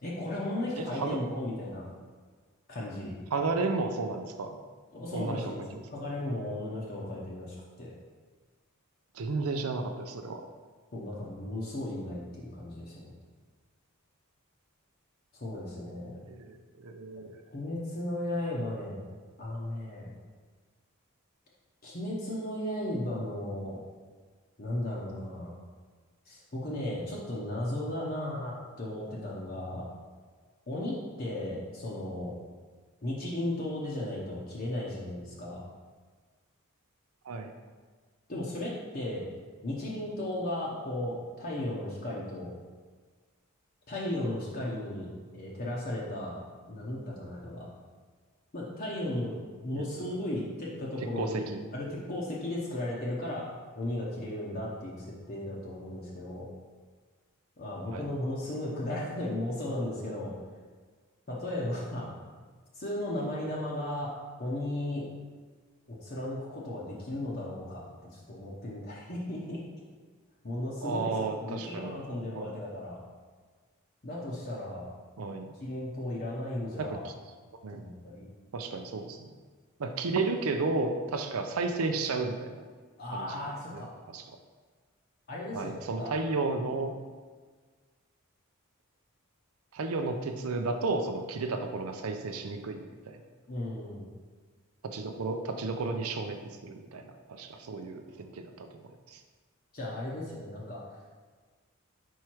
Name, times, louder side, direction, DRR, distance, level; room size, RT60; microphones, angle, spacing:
voice 1, 0.0-1.8 2.7-3.1 4.9-5.6 5.9-7.9 10.9-13.1 15.3-16.2 17.5-19.0 19.4-20.1 21.8-23.8 24.6-25.6 26.3-29.8 30.7-32.3 33.0-35.6 38.3-39.2 39.6-42.5 43.9-45.1 45.3-46.3 46.6-47.7 48.5-49.3 49.6-51.4 51.7-53.5 53.7-56.5 57.6-60.3 61.3-62.1 62.7-64.1 64.4-65.1 65.9-69.6 70.4-71.1 71.4-73.0 74.0-74.9 75.6-77.0 77.7-78.3 83.0-83.9 85.3-86.1 93.5-94.1 98.1-98.3 99.7-100.8, left 1 dB, 40° left, -5 dB, 0.8 m, -35 dB
voice 2, 0.8-1.2 3.3-4.6 5.1-5.8 9.1-10.5 16.3-17.4 37.2-37.5 49.7-50.1 51.2-51.6 57.9-58.1 70.8-71.9 72.4-72.6 75.2-75.5 76.8-77.1 77.6-77.8 78.5-79.3 79.8-82.6 83.1-83.4 83.7-83.8 84.1-84.2 85.5-86.9 89.7-92.8 93.1-93.2 94.8-98.0 98.3-98.7 99.1-99.2, right 3 dB, 80° right, 6 dB, 0.5 m, -33 dB
4.8 x 4.5 x 4.5 m, 1.5 s
head